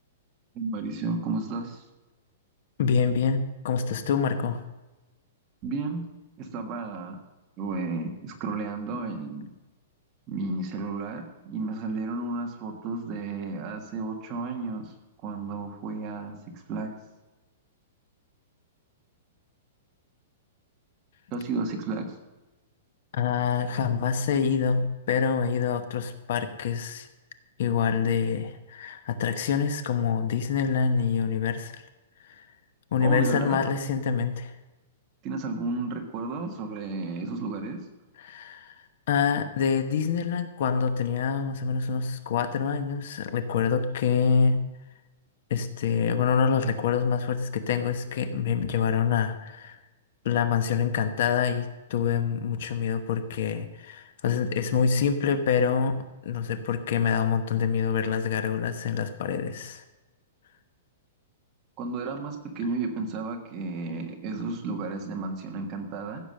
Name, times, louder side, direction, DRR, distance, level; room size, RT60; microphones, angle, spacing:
voice 1, 0.5-1.8 5.6-6.0 6.4-7.2 7.6-9.5 10.3-14.9 15.2-16.4 16.7-16.9 21.3-22.1 33.0-33.6 35.2-37.8 61.8-66.2, right 3 dB, 20° right, 2 dB, 1.5 m, -32 dB
voice 2, 2.8-4.6 23.1-27.1 27.6-31.8 32.2-32.5 32.9-34.5 38.2-38.7 39.1-44.6 45.5-49.8 50.2-56.0 56.2-59.8, left 6 dB, 50° left, 10 dB, 1.0 m, -26 dB
15.0 x 7.2 x 6.4 m, 1.1 s
hypercardioid pair, 180°, 0 cm